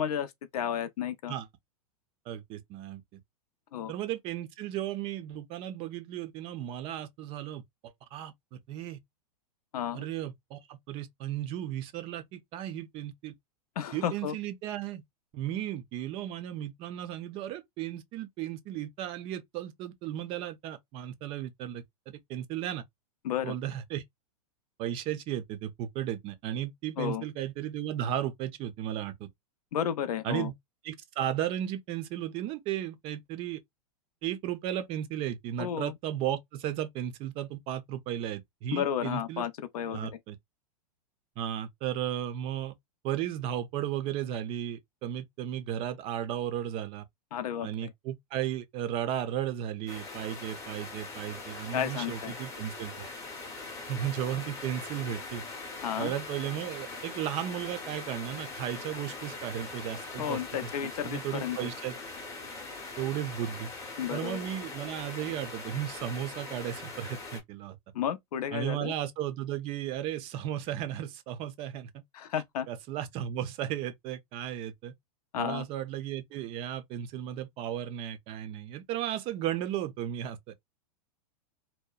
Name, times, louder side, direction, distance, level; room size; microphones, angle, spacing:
voice 1, 0.0-1.3 3.7-3.9 9.7-10.0 13.8-14.4 23.2-23.6 27.0-27.2 29.7-30.5 35.6-35.9 38.7-40.1 47.3-47.9 51.7-52.3 55.8-56.1 60.2-61.7 64.0-64.4 67.9-68.9 72.1-72.7 75.3-75.6, left 9 dB, 75° left, 0.6 m, -32 dB
voice 2, 2.3-3.0 3.9-9.0 9.9-13.3 13.9-15.0 15.3-22.8 23.4-24.0 24.8-29.3 30.2-30.5 30.8-33.6 34.2-39.4 39.9-40.4 41.4-42.7 43.0-47.0 47.6-53.1 53.9-55.4 56.0-60.7 61.0-62.0 63.0-63.7 64.1-67.8 68.5-71.9 72.7-74.9 75.4-80.6, right 11 dB, 30° right, 0.4 m, -35 dB
Rain - Hard, 49.9-67.4, left 3 dB, 15° left, 0.7 m, -42 dB
2.8 x 2.1 x 2.3 m
hypercardioid pair, 140°, 19 cm